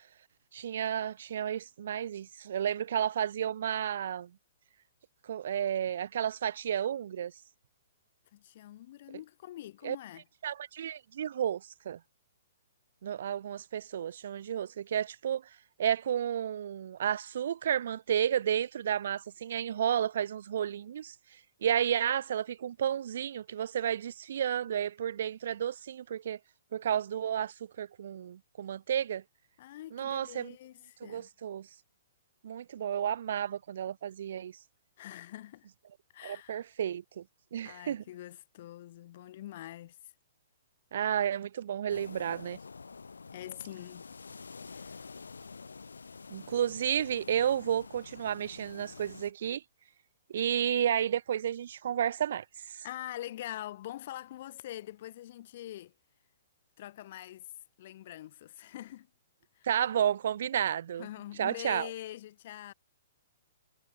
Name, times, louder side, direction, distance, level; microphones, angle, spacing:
voice 1, 0.5-4.3 5.2-7.3 9.8-9.9 10.4-12.0 13.0-15.4 15.8-21.1 21.6-26.4 26.7-29.2 29.9-30.5 31.0-31.7 32.4-34.6 36.2-37.2 37.5-38.0 40.9-42.6 46.3-49.6 50.3-52.8 59.6-61.1 61.4-61.9, right 9 dB, 65° right, 1.7 m, -32 dB
voice 2, 8.3-10.2 29.6-31.3 35.0-35.7 36.1-36.7 37.6-40.0 43.3-44.1 44.7-45.0 52.8-55.9 56.8-57.5 57.8-59.1 59.6-59.7 61.0-62.7, left 13 dB, 50° left, 7.8 m, -44 dB
sound 1, 41.9-49.3, left 4 dB, 90° left, 6.4 m, -48 dB
hypercardioid pair, 130°, 0 cm